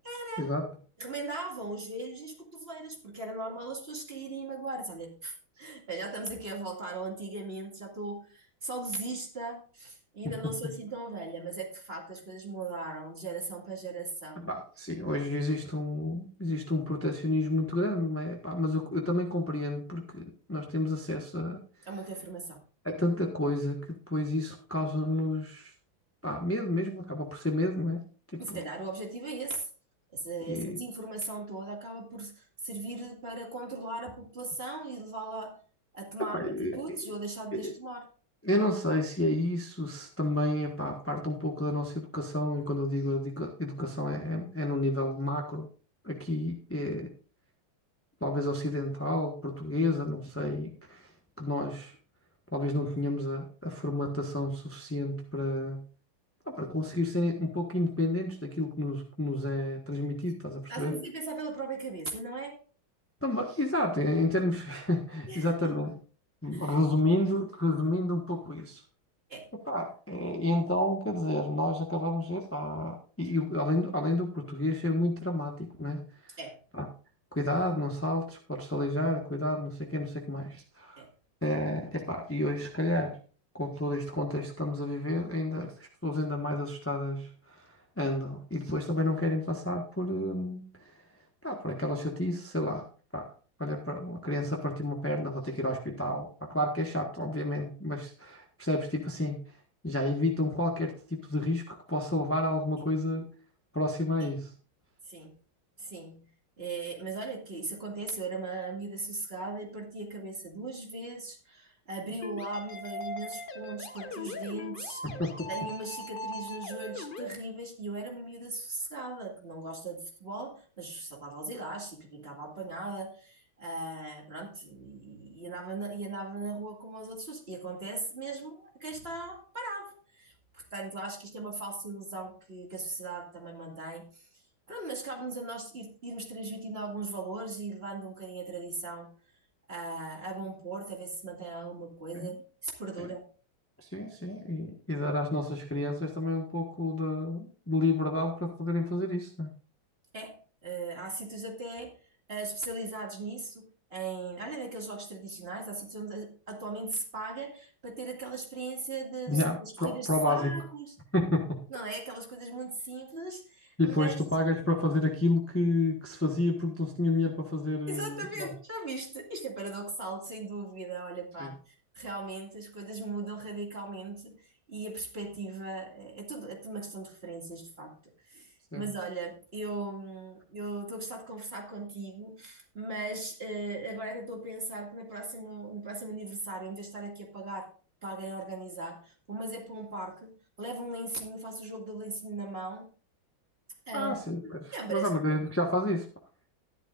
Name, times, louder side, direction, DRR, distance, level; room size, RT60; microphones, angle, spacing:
voice 1, 0.0-0.5 1.0-14.5 21.9-22.6 28.4-29.7 30.1-35.6 35.9-38.1 60.7-62.6 65.3-65.7 66.5-66.8 69.3-69.5 76.4-76.6 81.0-81.1 102.8-102.9 104.2-104.3 105.1-105.3 105.8-106.2 106.6-115.0 115.5-134.3 134.7-139.1 139.7-143.3 150.1-152.0 152.3-160.9 161.7-164.1 167.9-187.7 188.0-192.9 193.9-194.3 194.7-195.1, right 3 dB, 30° right, 0 dB, 2.3 m, -38 dB
voice 2, 14.4-21.6 22.8-25.7 26.2-28.0 28.3-28.6 30.5-30.8 36.3-37.0 37.5-37.7 38.4-45.7 46.0-47.1 48.2-51.1 51.4-52.0 52.5-55.8 56.5-61.0 63.2-66.0 66.4-68.8 69.7-76.0 76.7-76.9 77.3-81.0 81.4-83.2 83.5-87.7 88.0-90.9 91.4-92.9 93.1-93.3 93.6-99.4 99.8-103.3 103.7-104.5 115.2-115.5 142.1-142.3 143.0-143.1 143.9-149.6 159.3-160.6 161.1-161.6 163.8-168.5 171.4-171.5 178.7-178.8 193.9-196.1, left 1 dB, 10° left, 0 dB, 1.1 m, -30 dB
sound 1, 112.2-117.3, left 2 dB, 45° left, 0.7 m, -40 dB
13.5 x 11.0 x 2.5 m, 0.38 s
omnidirectional pair, 2.3 m